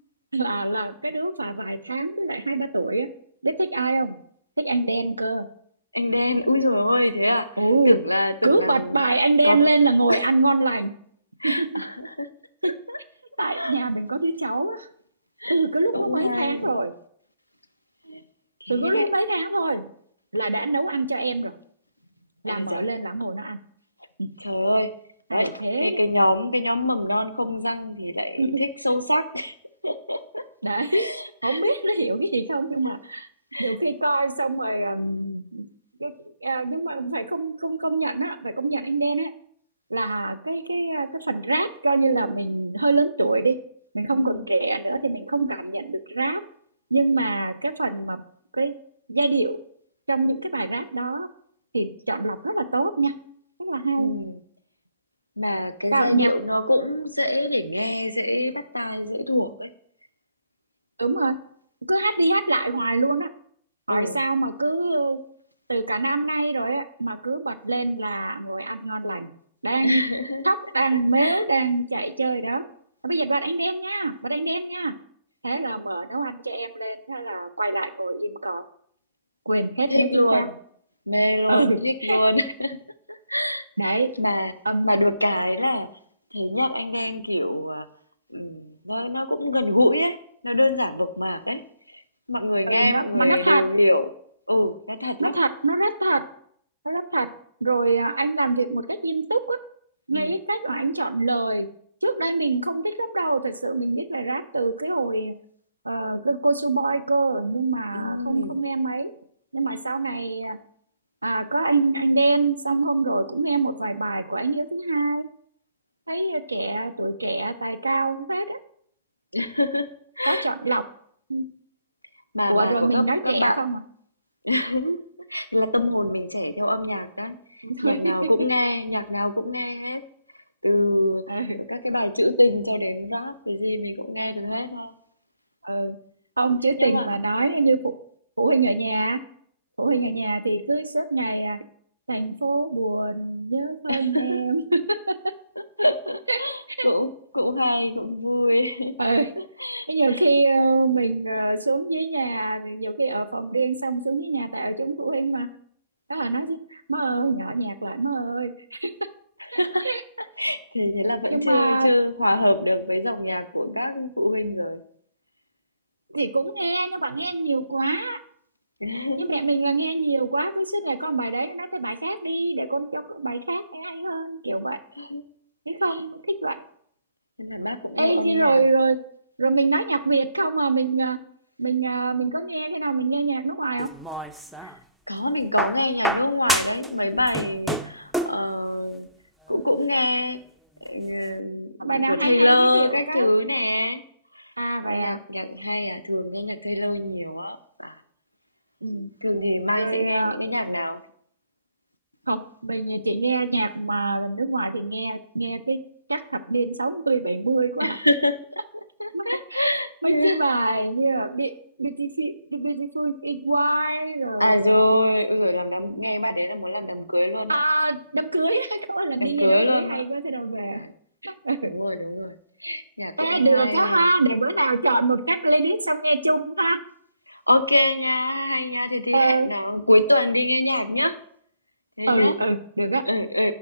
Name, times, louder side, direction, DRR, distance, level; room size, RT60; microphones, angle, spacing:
voice 1, 0.3-3.1 3.4-4.2 4.6-5.5 7.6-8.0 8.4-10.9 11.4-11.8 12.6-12.7 13.4-14.9 15.5-16.9 18.7-19.9 20.3-21.5 22.4-23.6 24.2-24.3 25.3-26.0 28.4-28.6 30.6-31.1 31.4-33.3 33.6-35.7 36.0-36.1 36.4-39.3 39.9-43.6 43.9-46.4 46.9-48.2 48.5-48.7 49.1-49.6 50.1-51.3 51.7-53.1 53.6-54.1 55.9-56.3 61.0-61.4 61.8-63.3 63.9-65.2 65.7-69.3 69.6-70.0 70.4-72.6 73.0-74.9 75.4-78.6 79.5-80.5 81.5-82.2 83.8-84.1 84.7-85.0 92.7-93.6 95.2-96.2 96.8-97.3 97.6-99.6 100.1-101.7 102.0-105.3 105.8-109.1 109.5-110.6 111.2-115.3 116.1-118.6 120.2-120.8 121.3-121.5 122.5-123.8 127.6-128.3 128.6-128.7 131.3-131.6 135.6-136.0 136.4-137.9 138.4-139.2 139.8-141.6 142.1-145.2 146.3-146.4 146.8-146.9 149.0-149.3 149.9-155.5 156.1-158.9 159.5-160.0 161.3-161.9 166.1-168.2 169.2-174.8 175.7-176.6 178.0-179.0 179.4-181.2 181.6-183.9 191.8-193.3 194.6-195.2 198.8-199.1 199.8-200.4 202.3-205.8 206.1-208.0 209.1-209.2 209.5-209.7 210.0-211.5 211.8-214.8 217.5-220.8 221.2-221.7 223.2-226.8 229.1-229.5 232.1-233.0, right 2 dB, 85° right, 10 dB, 0.3 m, -24 dB
voice 2, 5.9-7.5 7.9-9.0 9.4-9.6 10.1-10.2 11.4-12.3 12.6-13.0 13.6-13.8 15.4-15.6 15.9-16.7 18.1-18.2 18.6-19.1 22.4-22.8 24.4-24.9 25.3-29.5 29.8-30.4 30.9-31.7 32.8-32.9 33.5-33.7 44.2-44.5 54.0-54.4 55.4-59.7 63.9-64.2 69.8-70.4 71.2-71.4 79.9-80.5 81.1-82.7 83.1-84.5 84.8-85.9 86.3-87.9 88.3-90.2 90.4-91.6 91.9-92.0 92.3-94.1 94.5-95.4 100.1-100.3 107.9-108.5 119.3-119.9 120.2-120.8 122.3-123.6 124.4-125.0 125.3-130.0 130.6-131.4 131.7-134.9 136.8-137.1 143.9-144.4 145.8-148.9 149.6-150.2 159.4-159.9 160.4-164.8 168.8-169.3 175.0-175.2 177.4-178.6 184.6-184.7 185.1-189.1 189.5-190.4 190.8-194.0 194.8-197.9 199.2-201.0 207.8-208.4 209.0-210.4 214.4-217.6 219.2-220.0 220.7-220.9 221.6-224.1 227.3-231.2 232.0-232.4 233.1-233.5, left 1 dB, 90° left, 11 dB, 0.3 m, -24 dB
sound 1, 183.8-184.8 185.6-186.9 187.2-188.4 189.5-189.6, right 1 dB, 5° right, 0.4 m, -28 dB
5.4 x 3.5 x 5.6 m, 0.62 s
figure-of-eight pair, 90°, 0 cm